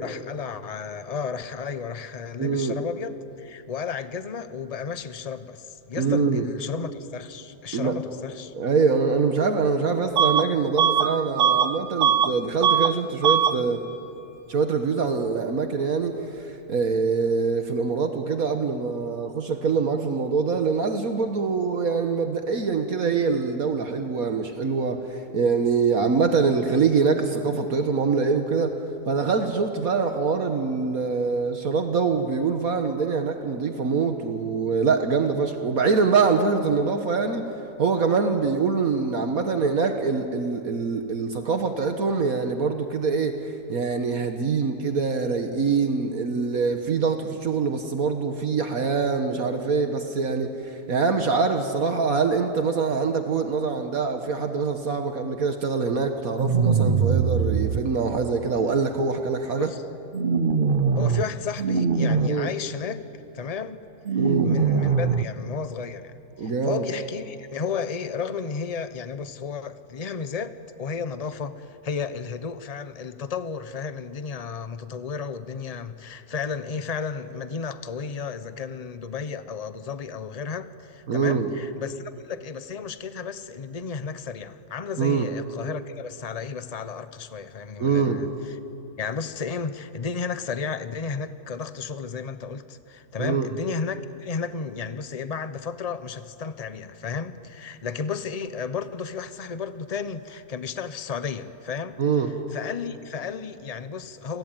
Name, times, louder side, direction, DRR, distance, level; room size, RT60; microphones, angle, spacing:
voice 1, 0.0-8.5 59.6-59.8 60.9-63.0 63.3-63.8 64.4-88.6 89.0-102.0 102.5-104.4, left 5 dB, 30° left, 12 dB, 0.9 m, -33 dB
voice 2, 2.4-2.8 6.0-6.5 7.7-8.0 8.6-13.8 14.5-28.8 29.1-37.5 37.8-59.7 62.3-62.5 64.2-64.6 66.4-66.8 81.1-81.5 85.0-85.3 87.8-88.2 93.2-93.5 102.0-102.3, right 5 dB, 65° right, 6 dB, 1.8 m, -24 dB
Bus / Alarm, 10.2-10.5 10.8-12.3 12.6-13.0 13.2-13.6, right 8 dB, 90° right, 1.4 m, -21 dB
sound 1, 56.4-57.8 60.1-61.2 61.6-62.3 64.0-65.2, right 5 dB, 40° right, 0.9 m, -22 dB
29.5 x 22.0 x 9.1 m, 2.8 s
omnidirectional pair, 1.6 m